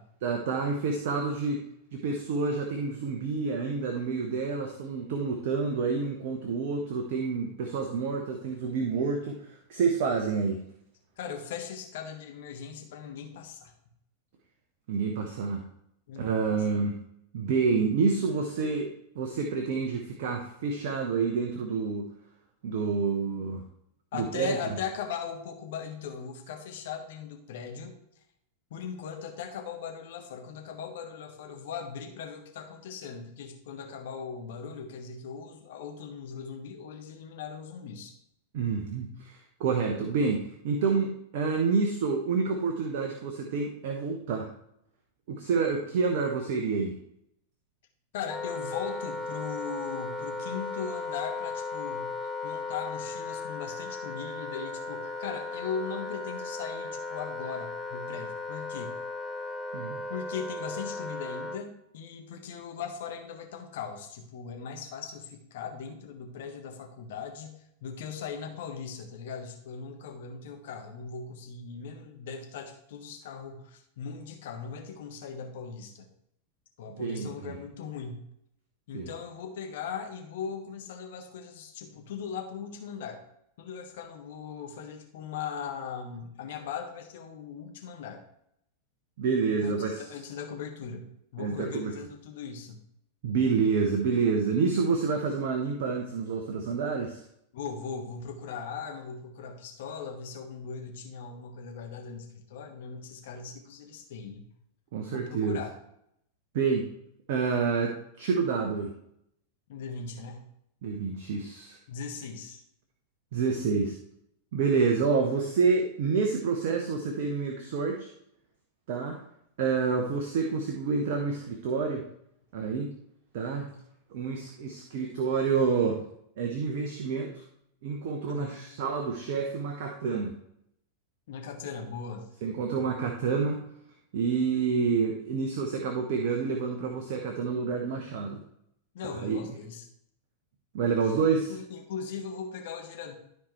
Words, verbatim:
tá, tá infestado de, de pessoas, já tem zumbi ainda no meio delas, estão lutando aí um contra o outro, tem pessoas mortas, tem zumbi morto. O que vocês fazem aí? Cara, eu fecho a escada de emergência para ninguém passar. Ninguém passar. Uh, bem, nisso você, você pretende ficar fechado aí dentro do... do, do até, até acabar um pouco o barulho. Então, eu vou ficar fechado dentro do prédio, por enquanto, até acabar o barulho lá fora. Quando acabar o barulho lá fora, eu vou abrir para ver o que está acontecendo. Porque, tipo, quando acabar o barulho, quer dizer que ou, ou todo mundo virou zumbi, ou eles eliminaram os zumbis. Uhum. Correto. Bem, então, uh, nisso, a única oportunidade que você tem é voltar. O que, você, que andar você iria aí? Cara, eu volto pro, pro quinto andar pra, tipo, montar mochilas com bastante comida e, tipo, cara, eu não pretendo sair, tipo, agora do prédio. Por quê? Uhum. Porque tem bastante comida ainda e porque lá fora ainda vai estar um caos. Tipo, é mais fácil eu ficar dentro do prédio da faculdade do que eu sair na Paulista, tá ligado? Tipo, eu nunca, eu não tenho carro, eu não vou conseguir, mesmo deve estar, tipo, todos os carros, um monte de carro, não vai ter como sair da Paulista. Tipo, a Paulista é um lugar muito ruim. Então eu vou pegar e vou começar a levar as coisas, tipo, tudo lá pro último andar. Tudo vai ficar no, vou fazer, tipo, uma, a minha base vai ser o último andar. Beleza. Antes, vai... antes da cobertura. Vou organizando tudo isso. Beleza, beleza. Nisso você vai fazer uma limpa antes dos outros andares? Vou, vou, vou procurar arma, vou procurar pistola, ver se algum doido tinha alguma coisa guardada no escritório. Normalmente esses caras ricos eles têm. Com certeza. Vou procurar. Bem, uh, tira o dado aí. D vinte, né? D vinte, isso. dezesseis. dezesseis. Beleza, ó, você, nesse processo você teve meio que sorte, tá? Uh, você conseguiu entrar no escritório aí, tá? Um es escritório... É de investimento, encontrou na sala do chefe uma katana. Uma katana, boa. Você encontrou uma katana e, e nisso você acabou pegando e levando pra você a katana no lugar do machado. Não, vai levar os dois. Vai levar os dois? Inclusive eu vou pegar o gerador.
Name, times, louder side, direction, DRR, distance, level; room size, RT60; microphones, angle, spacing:
voice 1, 0.2-1.6 1.9-10.6 14.9-15.6 16.2-17.0 17.3-18.9 19.1-22.1 22.6-23.6 24.1-24.6 38.5-44.5 45.3-47.0 59.7-60.0 77.0-77.5 78.9-79.1 89.2-90.0 91.4-91.9 93.2-97.2 104.9-105.6 106.5-106.9 107.3-108.9 110.8-111.8 113.3-114.0 114.5-118.1 118.9-119.2 119.6-122.0 122.5-122.9 123.3-123.7 124.1-126.0 126.4-127.4 127.8-130.4 132.4-133.6 134.1-138.4 139.2-139.4 140.7-141.6, right 5 dB, 50° right, 3 dB, 1.1 m, -28 dB
voice 2, 11.2-13.7 16.1-16.6 24.1-28.0 28.7-38.1 48.1-59.0 60.1-76.1 76.8-78.3 78.9-83.2 83.6-88.2 89.6-92.8 97.5-104.5 105.1-105.7 109.7-110.5 111.9-112.6 128.3-128.6 131.3-132.3 138.9-139.8 141.5-143.1, left 6 dB, 55° left, 3 dB, 1.4 m, -39 dB
Wind instrument woodwind instrument, 48.3-61.6, left 3 dB, 10° left, 0.9 m, -36 dB
13.0 x 4.5 x 3.2 m, 0.74 s
figure-of-eight pair, 90°, 0 cm